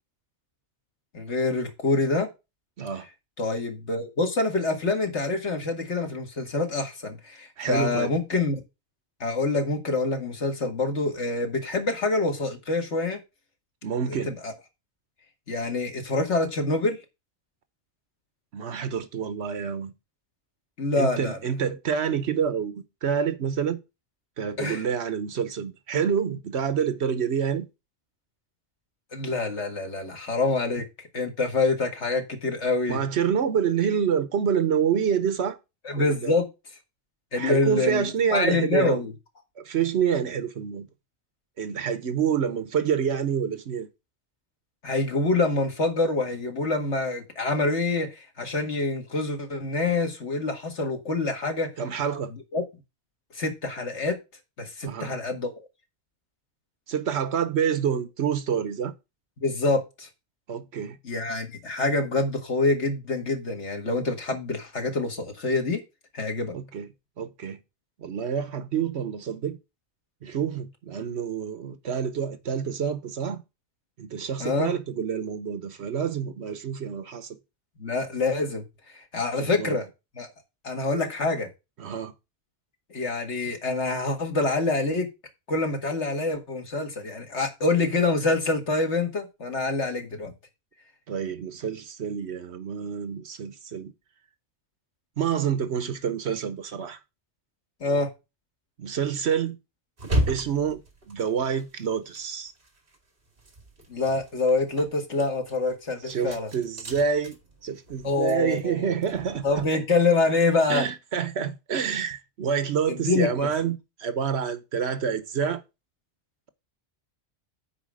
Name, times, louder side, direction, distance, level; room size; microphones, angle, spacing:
voice 1, 1.1-2.3 3.4-8.6 9.2-13.2 14.1-14.5 15.5-17.0 20.8-21.4 24.6-24.8 29.1-30.8 31.1-33.0 35.8-36.5 37.3-38.0 38.3-39.1 44.8-51.7 52.5-52.6 53.3-54.2 54.6-55.7 59.4-60.1 61.0-65.8 66.1-66.5 74.4-74.7 77.8-78.6 78.9-79.9 80.2-80.3 80.6-81.5 82.9-85.1 85.5-90.3 97.8-98.1 103.9-106.5 108.0-108.9 109.4-110.8 112.9-113.5, left 3 dB, 80° left, 2.1 m, -26 dB
voice 2, 7.6-8.1 13.8-14.3 18.5-19.9 21.0-23.8 24.4-27.7 32.9-35.6 36.0-36.3 37.4-39.0 39.6-40.9 41.6-43.9 51.8-52.3 54.8-55.1 56.9-58.9 60.5-61.0 66.5-66.9 67.2-67.6 68.0-69.6 70.2-73.4 74.0-77.4 79.4-79.8 81.8-82.1 91.1-93.9 95.2-97.0 98.8-99.6 100.3-100.8 101.1-102.5 106.1-107.3 107.6-109.4 110.7-115.6, right 7 dB, 70° right, 1.2 m, -27 dB
sound 1, 100.0-103.0 103.3-109.7, right 1 dB, 55° right, 2.5 m, -34 dB
7.4 x 4.9 x 6.3 m
omnidirectional pair, 1.1 m